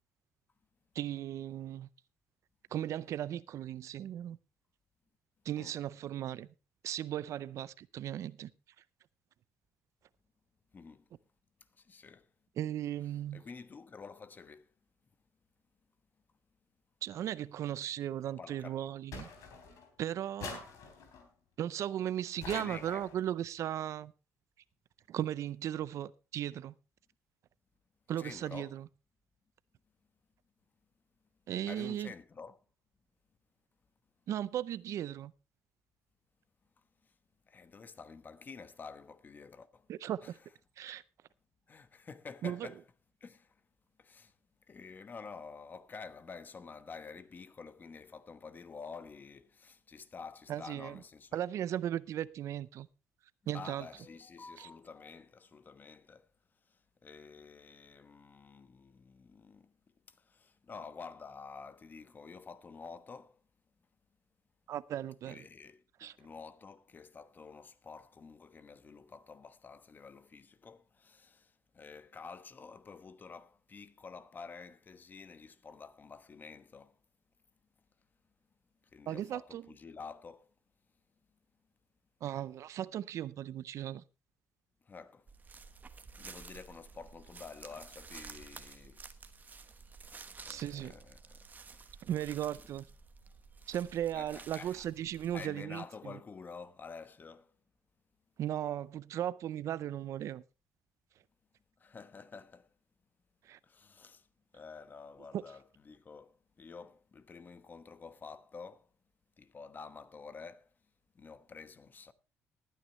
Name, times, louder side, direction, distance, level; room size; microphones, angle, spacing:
voice 1, 0.9-1.9 2.7-4.4 5.5-6.5 6.8-8.5 12.6-13.4 17.0-19.3 20.0-20.6 21.6-24.1 25.1-26.7 28.1-28.9 31.5-32.1 34.3-35.3 39.9-40.4 40.8-41.0 42.4-42.7 50.5-51.0 51.3-52.9 53.5-53.9 54.6-54.7 64.7-65.4 66.0-66.1 79.1-79.6 82.2-84.0 90.5-90.9 92.0-92.8 93.7-96.2 98.4-100.4 103.5-103.6 105.3-105.4, right 11 dB, 65° right, 0.5 m, -37 dB
voice 2, 10.7-11.0 11.9-12.2 13.3-14.7 18.3-18.8 22.5-23.1 28.2-28.7 31.7-32.6 37.5-39.9 40.2-40.3 41.7-42.8 43.2-43.5 44.0-44.3 44.7-51.4 53.5-56.3 57.0-59.7 60.3-63.4 65.2-76.9 78.9-80.5 84.9-85.2 86.2-89.0 90.4-91.4 91.7-91.8 94.1-94.9 95.3-97.5 101.8-102.7 103.6-104.2 104.5-108.9 109.4-110.7 111.1-112.1, left 5 dB, 35° left, 1.1 m, -49 dB
sound 1, 19.1-19.9 20.4-21.3 22.4-23.2, left 5 dB, 75° left, 3.5 m, -45 dB
sound 2, 85.3-95.5, right 4 dB, 30° right, 1.2 m, -52 dB
19.5 x 9.3 x 3.1 m
cardioid pair, 95°, 6 cm